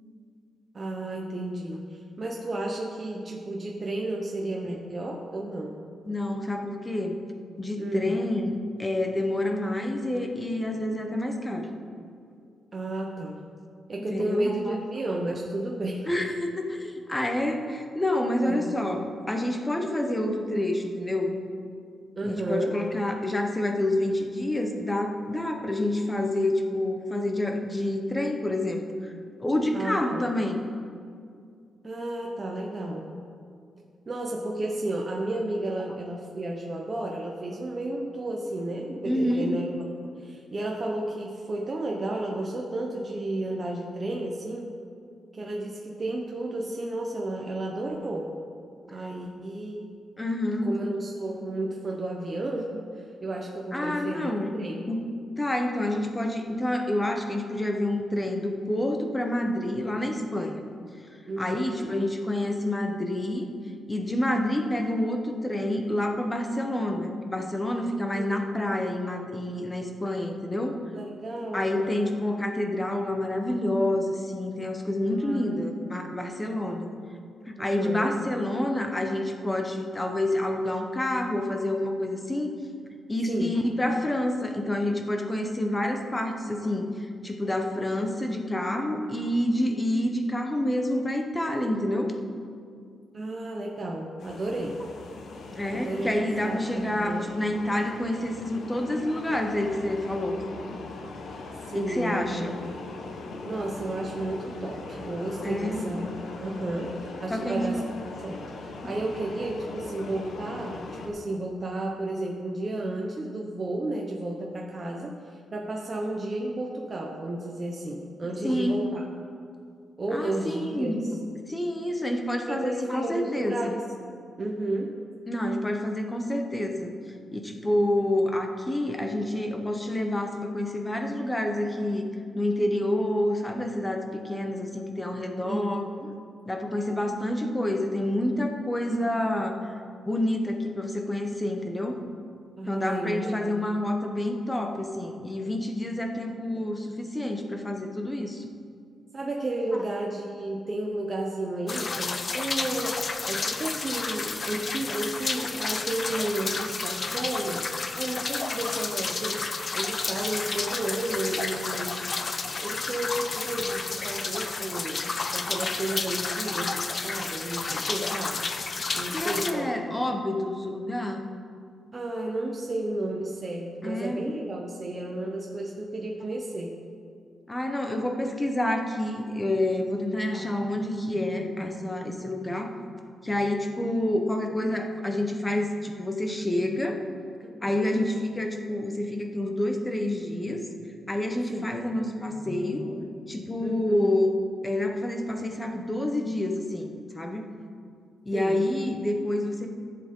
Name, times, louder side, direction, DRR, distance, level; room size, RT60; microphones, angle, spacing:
voice 1, 0.7-5.8 7.8-8.2 12.7-13.4 13.9-16.4 18.4-19.0 22.2-22.7 29.7-30.3 31.8-33.1 34.1-44.7 45.3-48.3 48.9-49.9 50.6-54.9 61.3-61.9 68.1-68.5 70.9-72.0 75.1-75.6 77.6-78.1 83.3-83.5 93.1-94.8 95.7-97.3 101.7-102.5 103.5-107.8 108.2-108.4 108.8-119.0 120.0-121.1 122.5-123.8 124.4-125.0 135.5-136.1 142.6-143.6 145.4-145.5 149.1-157.7 157.9-159.5 159.7-162.0 162.6-165.0 165.3-168.4 168.9-170.0 171.9-176.7 180.3-180.5 187.4-188.0 191.5-191.7 193.6-194.1 198.3-198.6, right 1 dB, 30° right, -1 dB, 0.8 m, -32 dB
voice 2, 6.1-7.2 7.6-11.7 14.1-14.8 16.1-21.4 22.2-29.1 29.4-30.6 39.1-39.5 50.2-50.7 53.7-55.0 55.4-60.6 61.4-63.5 63.9-70.8 71.5-76.9 77.5-82.5 83.1-92.1 95.5-100.4 101.7-102.5 105.4-105.9 107.3-107.6 108.8-108.9 118.4-118.8 120.1-121.1 121.5-123.7 125.3-127.0 127.3-132.1 132.3-135.9 136.5-139.5 140.1-142.1 142.6-148.4 169.1-171.3 173.8-174.2 177.5-182.7 183.2-187.0 187.6-190.7 191.1-194.3 194.6-197.5 198.3-199.7, left 1 dB, 15° left, 3 dB, 0.9 m, -28 dB
sound 1, 94.2-111.1, left 3 dB, 65° left, 1.0 m, -40 dB
sound 2, 151.7-169.5, left 4 dB, 35° left, 0.6 m, -31 dB
15.0 x 7.6 x 3.7 m, 2.3 s
wide cardioid pair, 145°, 0 cm